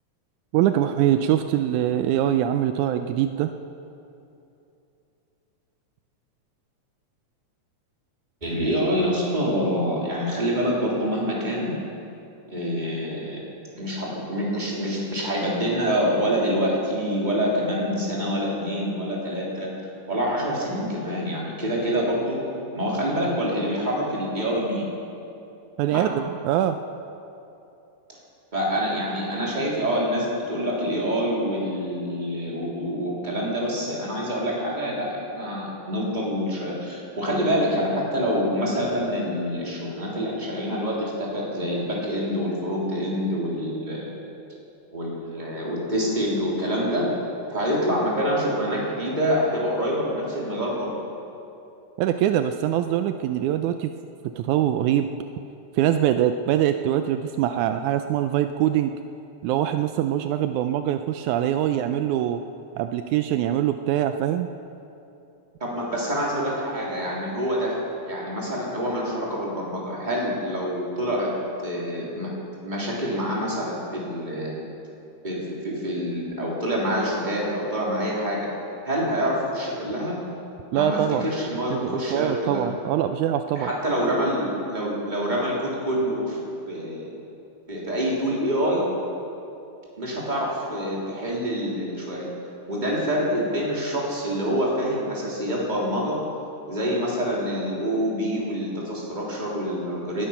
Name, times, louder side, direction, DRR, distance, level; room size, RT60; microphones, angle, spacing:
voice 1, 0.5-3.5 25.8-26.8 52.0-53.9 54.3-55.1 55.8-58.9 59.4-62.4 62.8-64.5 80.7-81.3 81.7-83.7, right 11 dB, 80° right, 8 dB, 2.0 m, -23 dB
voice 2, 8.4-11.7 12.5-13.4 13.8-19.7 20.1-22.4 22.7-24.8 25.9-26.0 28.5-44.1 44.9-47.1 47.5-50.9 65.6-67.8 68.0-71.3 71.6-72.3 72.6-74.6 75.2-78.5 78.8-80.2 80.7-82.6 83.5-86.4 86.6-87.1 87.7-88.9 90.0-92.2 92.7-96.2 96.7-100.3, equal, 15° right, -4 dB, 3.2 m, -26 dB
19.5 x 12.5 x 5.8 m, 2.8 s
omnidirectional pair, 3.5 m